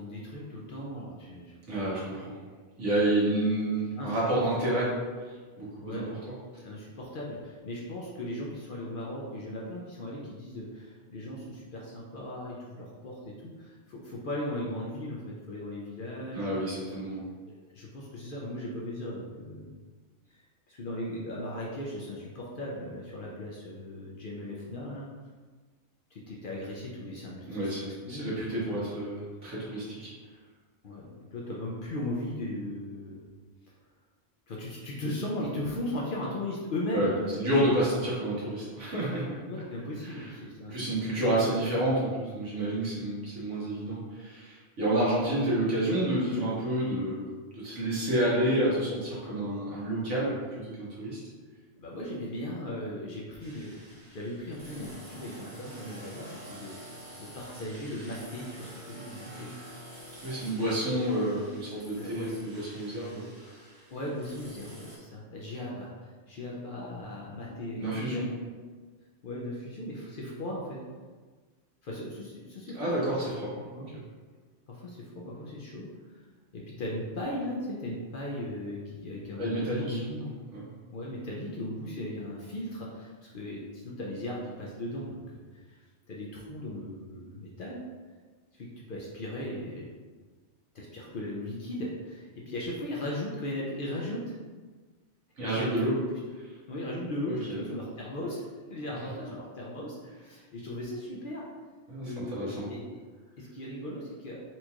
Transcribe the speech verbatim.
Des trucs tout le temps, je je Heu, je comprends. Il y a une un rapport d'intérêt Insupportable. beaucoup plus Ouais, important. c'est insupportable. Mais je pense que les gens qui sont allés au Maroc et il y en a plein qui sont allés qui disent, heu: «Les gens sont super sympas, ils t'ouvrent leurs portes et tout». Faut faut pas aller dans les grandes villes en fait, faut aller dans les villages, Ah oui, heu, certainement. je pense que c'est ça, mais moi j'ai pas fait ça donc heu, parce que dans les à Marrakech, c'est insupportable, heu, sur la place, heu, Djem El Fna là, tu es tu es tu es agressé tous les cinq tous les Ouais, c'est cinq c'est secondes. réputé pour être, heu, très touristique. Ouais, donc là tu as même plus envie de enfin tu tu te sens ils te font sentir un touriste, eux-mêmes, Ouais, tu vois? c'est dur de pas se sentir comme un touriste. Ouais, c'est impossible, c'est c'est Plus c'est une insupportable. culture assez différente en plus, donc j'imagine que c'est m c'est moins évident. Et en Argentine, tu as eu l'occasion de vivre un peu, de de te laisser aller à te sentir comme un un local plutôt qu'un touriste? Bah moi j'aimais bien, heu, j'ai pris le j'avais pris en fait une habitude avec ma femme quand j'allais là-bas, c'était de de partager le maté sur cette petite bouteille. Oui, c'est une boisson, heu, une sorte de La thé boiss ou de boisson aux herbes. Ouais, boisson aux herbes, ouais, c'est ça, la yerba, yerba maté D'infusion? maté. Ouais, d'infusion, mais f c'est froid en fait. Enfin ça ça c'est ça c'est Ah froid d'accord, c'est parfois. froid. OK. Parfois c'est froid, parfois c'est chaud et puis tu as une paille là, tu sais, tu as une paille, heu, qui avec un Paille bout au métallique? bout Non? Ouais. ouais métallique et au bout c'est il y a un filtre parce que sinon tu as les herbes qui passent dedans donc heu, tu as des trous dans le le métal, ce qui fait que tu peux aspirer et tu aspires que le liquide et puis à chaque fois ils rajoutent quand il y en a ils rajoutent Ils et rajoutent de l'eau? puis oui ils rajoutent de l'eau puis ils OK. rajoutent dans leur thermos, les Argentins dans leur thermos et je trouvais ça super Ah, c'est et intéressant. et et et ce qui est rigolo c'est que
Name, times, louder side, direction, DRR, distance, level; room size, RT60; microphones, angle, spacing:
voice 1, 0.0-1.5 3.9-4.2 5.8-6.1 6.6-16.6 17.7-19.7 20.3-20.4 20.7-25.1 26.1-28.5 30.8-33.2 34.5-37.8 39.4-41.5 51.8-59.5 62.0-62.5 63.9-68.2 69.2-70.8 71.8-73.2 73.6-73.9 74.7-76.2 76.5-80.3 80.9-85.8 86.1-87.8 88.5-89.9 90.7-94.4 95.4-95.9 96.7-101.5 102.0-103.0 103.4-104.4, left 1 dB, 60° left, -4 dB, 0.6 m, -37 dB
voice 2, 1.7-2.2 2.8-4.9 5.6-6.0 16.3-17.3 27.5-30.1 36.9-37.1 37.4-39.4 40.0-40.3 40.7-47.2 47.5-51.2 60.2-63.5 67.8-68.2 72.7-73.5 79.4-80.7 95.4-96.0 97.3-97.4 101.9-102.7, right 1 dB, 80° right, -8 dB, 1.5 m, -29 dB
sound 1, 53.4-65.0, right 1 dB, 25° right, 0.9 m, -48 dB
4.3 x 2.3 x 2.9 m, 1.4 s
omnidirectional pair, 1.3 m